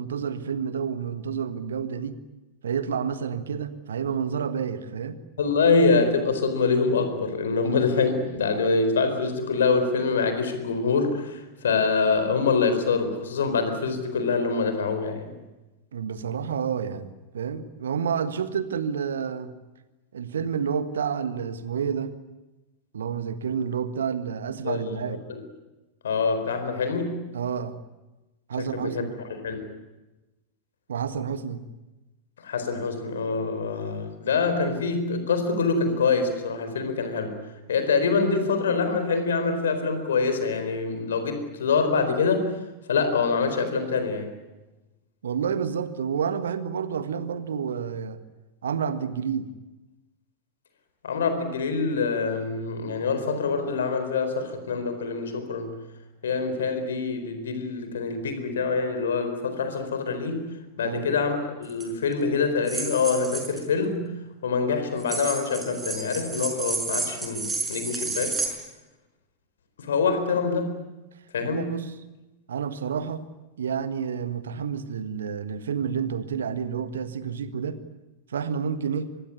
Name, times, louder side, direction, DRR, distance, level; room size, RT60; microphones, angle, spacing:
voice 1, 0.0-2.2 2.6-5.2 15.9-19.5 20.1-22.1 22.9-25.2 27.3-27.8 28.5-29.1 30.9-31.6 45.2-48.2 48.6-49.5 60.8-61.1 71.4-71.9 72.5-73.2 73.6-77.8 78.3-79.1, right 7 dB, 65° right, 12 dB, 1.6 m, -29 dB
voice 2, 5.4-15.3 24.6-24.8 25.1-25.4 26.0-27.1 28.6-29.1 29.4-29.6 32.4-37.4 37.7-42.5 42.9-44.3 51.0-55.7 56.2-60.4 60.8-64.1 64.4-68.4 69.8-70.7 71.3-71.7, left 4 dB, 65° left, 9 dB, 4.2 m, -25 dB
sound 1, 61.7-61.8 62.7-63.6 65.0-68.5, right 3 dB, 15° right, 5.8 m, -31 dB
25.5 x 20.0 x 9.7 m, 1.1 s
figure-of-eight pair, 90°, 0 cm